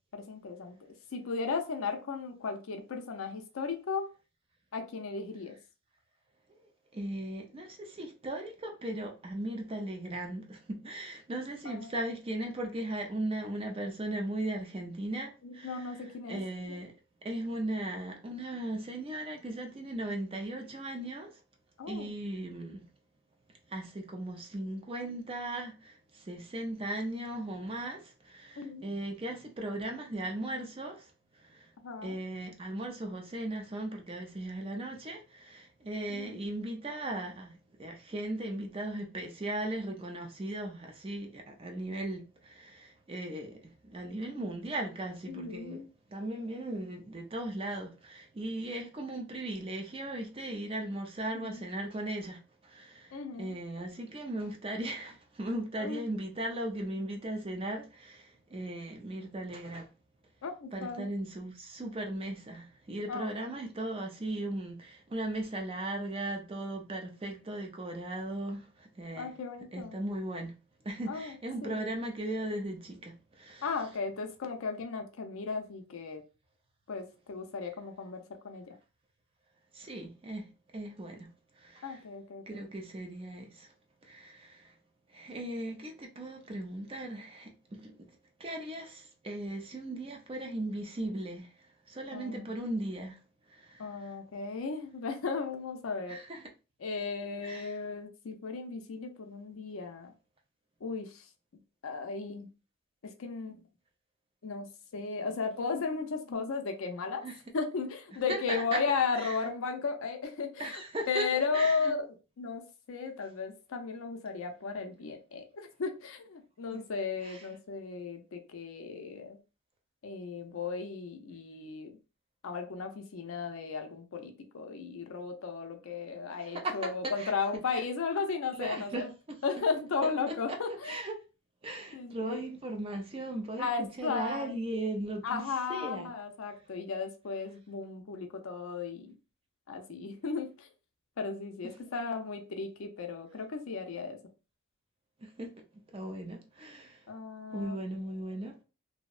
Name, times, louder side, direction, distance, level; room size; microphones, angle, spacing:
voice 1, 0.1-4.0 4.7-5.5 11.6-11.9 15.4-16.4 21.8-22.1 28.6-28.8 31.8-32.2 36.1-36.4 45.3-45.9 51.3-51.6 53.1-53.5 55.8-56.0 60.4-61.1 63.1-63.3 69.2-70.0 71.1-71.4 71.6-71.8 73.6-76.2 76.9-78.7 81.8-82.7 92.1-92.5 93.8-96.2 96.8-100.1 100.8-101.3 101.8-102.5 103.2-103.6 104.4-104.7 104.9-107.2 107.5-110.8 111.1-112.0 112.4-112.6 112.9-119.4 120.0-122.0 122.4-129.1 129.4-131.0 131.9-132.4 133.6-134.5 135.2-139.1 139.7-140.7 141.2-144.2 147.1-147.8, left 5 dB, 70° left, 0.5 m, -35 dB
voice 2, 6.9-16.9 17.2-21.3 21.9-22.8 23.7-31.1 31.4-31.7 32.0-45.8 46.1-59.9 60.7-69.3 69.7-70.5 70.8-73.7 79.7-80.5 80.7-81.3 81.6-82.0 82.5-83.7 84.0-84.7 85.1-87.9 88.4-91.5 91.9-93.2 93.5-94.1 96.1-96.5 97.4-97.8 107.2-107.4 108.3-108.8 109.1-109.5 110.6-111.3 111.5-111.9 116.7-116.8 117.2-117.5 126.5-127.3 127.7-127.8 128.5-129.0 130.3-130.6 130.8-131.1 131.6-135.4 135.7-136.1 145.2-145.5 145.9-147.0 147.5-148.6, right 1 dB, 25° right, 0.4 m, -37 dB
2.6 x 2.1 x 2.3 m
head